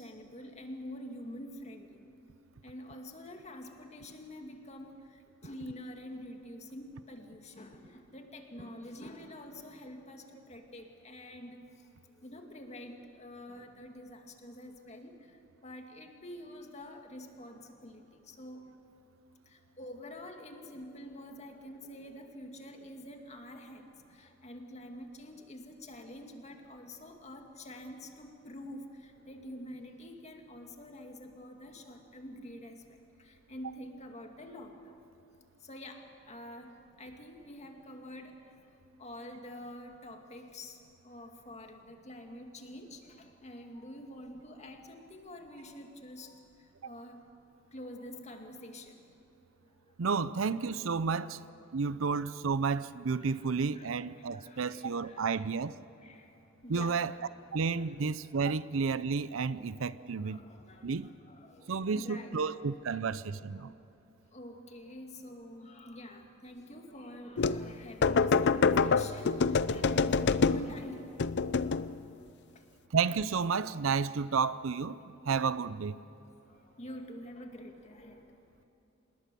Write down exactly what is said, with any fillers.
sustainable and more human friendly. And also the transportation may become cleaner and reducing pollution. The technology will also help us to protect and you know prevent uh, the disasters as well, but it be used the responsibility. So overall, in simple words, I can say the future is in our hands, and climate change is a challenge but also a chance to prove that humanity can also rise above the short term greed as well and think about the long term. So, yeah, uh, I think we have covered all the topics uh, for the climate change. And do you want to add something, or we should just uh, close this conversation? No, thank you so much. You told so much beautifully and express your ideas. You Yeah. have explained this very clearly and effectively. So we should close this Right. conversation now. Okay, so yeah, thank you for having this conversation and for your time. Thank you so much. Nice to talk to you. Have a good day. You too have a great day ahead.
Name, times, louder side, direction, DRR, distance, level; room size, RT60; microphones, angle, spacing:
voice 1, 0.0-2.0 2.6-11.9 12.1-18.7 19.5-35.0 35.6-38.7 39.0-47.2 47.7-49.0 49.6-49.9 51.2-51.8 53.2-53.5 53.7-55.5 56.0-57.1 57.8-57.9 60.0-63.7 64.3-72.3 75.2-75.5 76.5-78.6, left 1 dB, 35° left, 4 dB, 2.2 m, -47 dB
voice 2, 50.0-51.4 51.7-55.7 56.7-57.2 57.5-60.4 60.8-61.1 61.7-63.7 72.9-76.0, right 5 dB, 75° right, 16 dB, 0.6 m, -31 dB
sound 1, 67.4-67.7 68.0-70.8 71.2-71.9, left 4 dB, 60° left, 0.6 m, -26 dB
27.0 x 20.5 x 6.9 m, 3.0 s
head